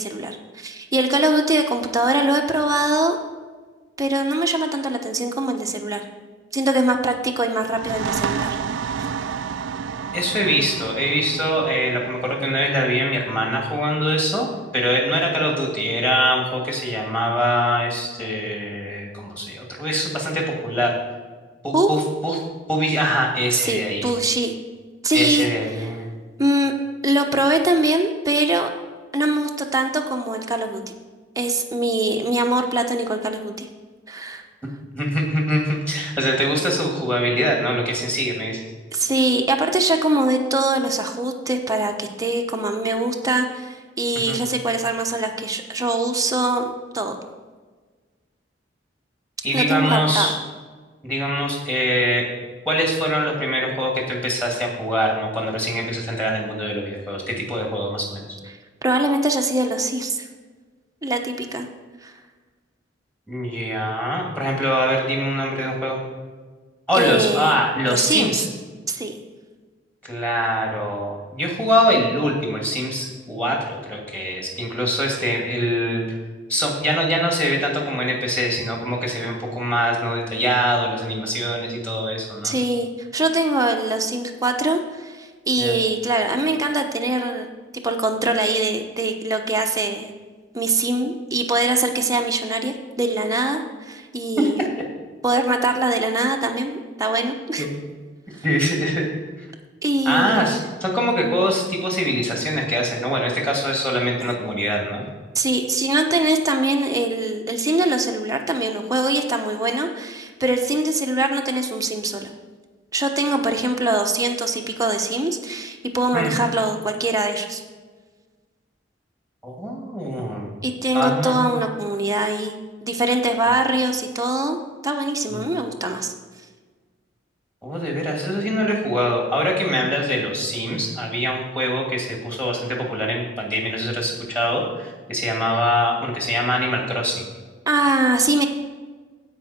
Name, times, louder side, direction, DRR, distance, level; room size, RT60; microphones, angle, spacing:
voice 1, 0.0-3.2 4.0-6.0 6.5-9.1 21.7-21.9 23.6-24.5 25.0-25.5 25.7-25.9 26.4-26.7 27.0-28.7 29.1-30.8 31.4-33.7 34.1-34.4 38.9-47.2 49.5-50.3 58.5-60.3 61.0-61.7 62.0-62.1 66.9-67.5 67.9-68.4 68.9-69.2 82.4-87.5 87.8-90.1 90.5-94.6 95.2-97.7 99.8-100.6 104.2-104.6 105.3-112.3 112.9-117.6 120.6-122.5 122.8-124.6 124.8-126.1 137.7-138.4, right 2 dB, 20° right, 4 dB, 0.9 m, -22 dB
sound 1, 7.6-15.0, right 6 dB, 80° right, 0.4 m, -31 dB
voice 2, 10.1-21.0 21.6-22.4 22.7-24.1 25.1-26.1 35.0-38.6 44.3-44.4 49.4-50.3 51.0-52.3 52.7-58.3 63.3-66.0 66.9-68.4 70.0-76.2 76.5-82.6 85.6-85.7 94.4-94.5 97.6-97.7 98.4-99.1 100.1-105.0 116.1-116.3 119.4-120.6 120.9-121.6 125.3-125.5 127.6-137.3, equal, 5° left, -1 dB, 2.4 m, -23 dB
15.5 x 5.5 x 4.3 m, 1.4 s
head